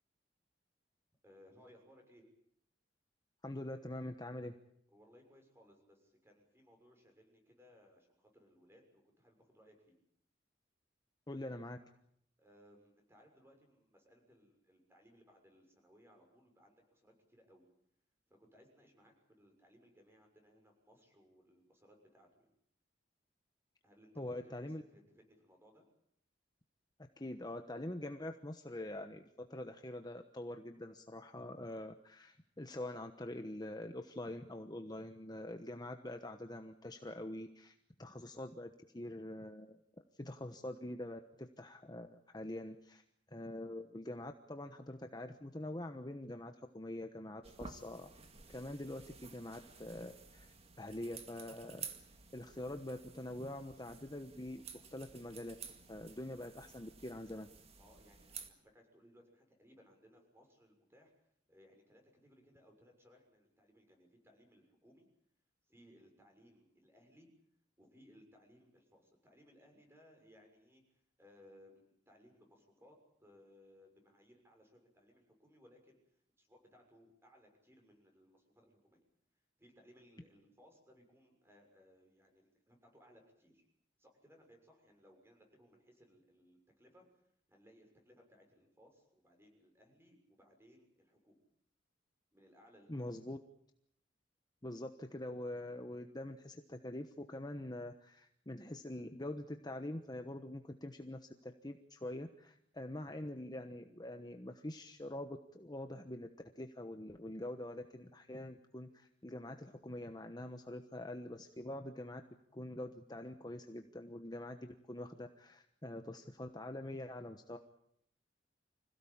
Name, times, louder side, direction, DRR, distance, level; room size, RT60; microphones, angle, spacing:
voice 1, 1.2-2.3 4.9-10.0 12.4-17.7 18.3-22.5 23.8-25.9 57.8-61.1 61.5-65.1 65.7-67.3 67.8-79.0 79.6-83.6 84.0-87.2 87.5-91.4 92.3-93.2, equal, 15° right, 3 dB, 6.5 m, -64 dB
voice 2, 3.4-4.5 11.3-11.8 24.2-24.8 27.2-39.8 40.2-43.0 43.3-48.1 48.5-51.9 52.3-57.5 92.9-93.4 94.6-106.3 106.6-112.2 112.5-117.6, left 1 dB, 25° left, 6 dB, 1.1 m, -45 dB
sound 1, 47.4-58.5, right 5 dB, 35° right, 2.1 m, -53 dB
26.0 x 17.0 x 8.8 m, 0.71 s
head